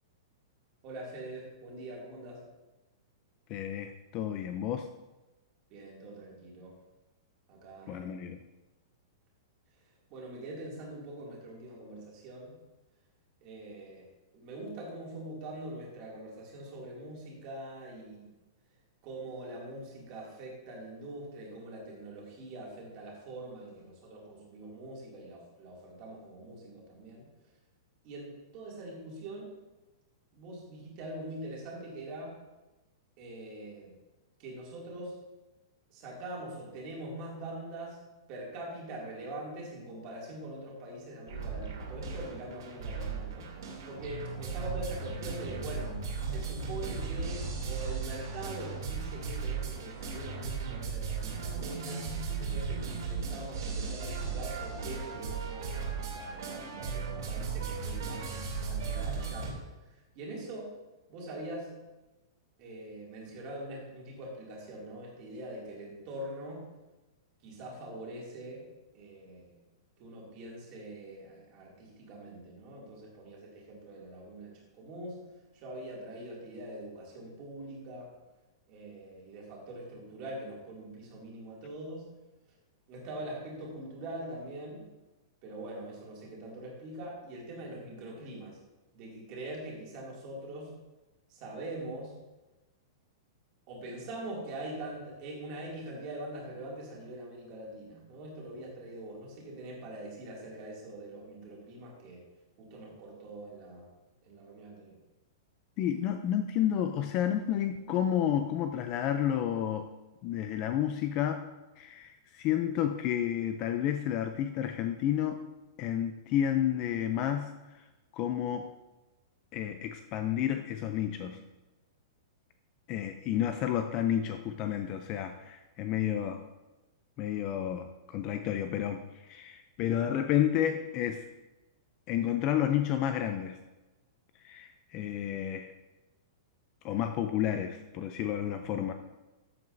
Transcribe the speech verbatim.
Hola Fede, buen día, ¿cómo andás? Eh, ¿todo bien? ¿Vos? Bien, todo tranquilo. Bueno, me Acá. alegro. Bueno, me quedé pensando un poco en nuestra última conversación. Eh, me gusta cómo fue mutando nuestra conversación sobre música y cómo la música afecta a la industria y cómo la tecnología afecta la forma en que nosotros consumimos música y la, la ofertamos como músicos también. Y en toda esa discusión, vos dijiste algo muy interesante que era eh, que nosotros sacamos o tenemos más bandas per cápita relevantes en comparación con otros países de América Latina. Todo esto mirando a América Latina, ¿no? Porque estaba toda esa cuestión de, bueno, se supone que por el mercado nos dice que tenemos que consumir una música más determinada, que entonces intentamos empezar a explicar por qué tenemos una buena música per cápita a países que tienen más cantidad de habitantes. Y en eso vos habías eh, mencionado una- un tipo de explicación, ¿no? Esta idea de que el entorno quizás favorece eh, que uno piense artísticamente, ¿no? Entonces ponías este ejemplo de la Laguna del Chascomús, yo había traído esta idea de educación pública eh, y de factor estructural que nos pone un piso mínimo a todos. Estaba el aspecto cultural también, pero bueno, eso no sé qué tanto lo explica, y el tema de los microclimas, de que creer que quizá nosotros sabemos o pensamos que hay eh, una X cantidad de bandas relevantes a nivel América Latina, ¿no? Esto lo habías traído vos, no sé qué tenés para decir acerca de eso de los microclimas que justo nos cortó en la, en la reunión anterior. Sí, no, no entiendo, o sea, no entiendo bien cómo, cómo trasladarlo desde la música. Siento que tal vez el artista argentino entiende más cómo eh, expandir esos nichos eh, y no hacerlos tan nichos justamente, o sea, es medio, medio contradictorio, pero, pero de repente es encontrar los nichos más grandes. eh, o más populares, por decirlo de alguna forma.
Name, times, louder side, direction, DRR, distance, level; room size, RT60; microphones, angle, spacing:
voice 1, 0.8-2.4 5.7-6.8 7.5-8.1 10.1-12.6 13.4-14.1 14.3-18.3 19.0-27.3 28.0-29.5 30.3-32.4 33.2-33.9 34.4-35.2 35.9-38.0 38.3-46.0 46.3-52.1 52.4-58.3 58.7-60.7 61.1-61.7 62.6-66.7 67.4-68.7 68.9-69.5 70.0-75.2 75.6-78.1 78.7-82.1 82.9-84.9 85.4-88.6 88.9-90.7 91.3-92.1 93.7-102.3 102.6-103.9 104.2-104.9, right 1 dB, 25° right, -3 dB, 2.3 m, -43 dB
voice 2, 3.5-4.9 7.9-8.4 105.8-109.9 110.2-111.4 111.8-115.4 115.8-117.8 118.1-118.7 119.5-121.4 122.9-126.4 127.2-131.3 132.1-133.6 134.4-135.7 136.8-138.9, left 10 dB, 25° left, 7 dB, 0.3 m, -31 dB
sound 1, 41.3-59.5, right 5 dB, 60° right, 2.8 m, -36 dB
13.5 x 7.5 x 2.6 m, 1.1 s
supercardioid pair, 180°, 3 cm